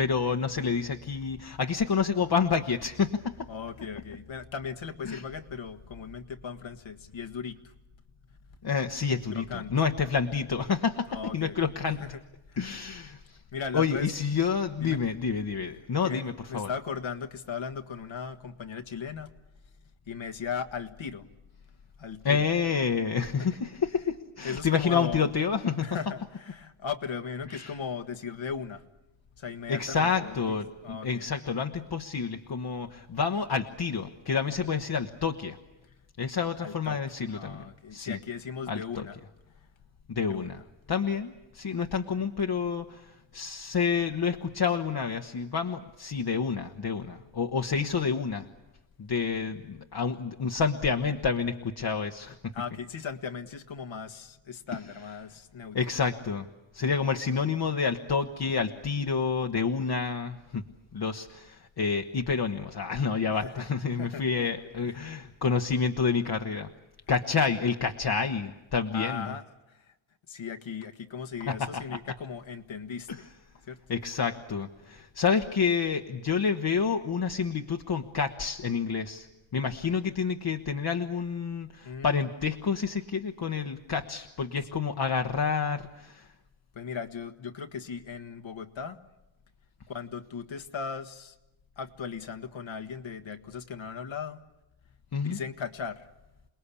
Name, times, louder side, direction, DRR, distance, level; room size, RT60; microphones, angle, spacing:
voice 1, 0.0-3.5 5.1-5.2 8.6-12.0 12.6-13.4 13.7-16.7 22.2-25.9 27.5-27.7 29.7-35.6 36.2-37.6 37.9-38.2 38.7-39.1 40.1-40.6 40.9-48.5 49.0-52.5 55.7-56.5 56.7-60.6 60.9-66.7 67.1-69.3 71.5-72.0 73.1-73.2 73.9-79.3 79.5-86.3 95.1-95.4, left 5 dB, 50° left, 4 dB, 1.3 m, -29 dB
voice 2, 3.5-7.7 9.3-9.8 11.1-11.5 12.0-12.2 12.5-12.6 13.5-14.1 14.8-15.0 16.0-16.2 16.5-19.3 20.1-21.4 22.0-22.4 23.4-23.5 24.4-25.3 25.8-28.8 29.4-30.5 30.8-31.2 36.6-37.0 37.3-39.2 40.3-40.5 52.5-55.8 63.4-63.6 64.0-64.2 64.8-64.9 68.9-69.9 70.3-73.2 73.7-73.8 81.8-82.2 86.7-89.0 89.9-91.3 91.8-94.4 95.2-96.1, left 6 dB, 75° left, 6 dB, 1.7 m, -37 dB
28.5 x 20.0 x 8.5 m, 0.99 s
wide cardioid pair, 135°, 47 cm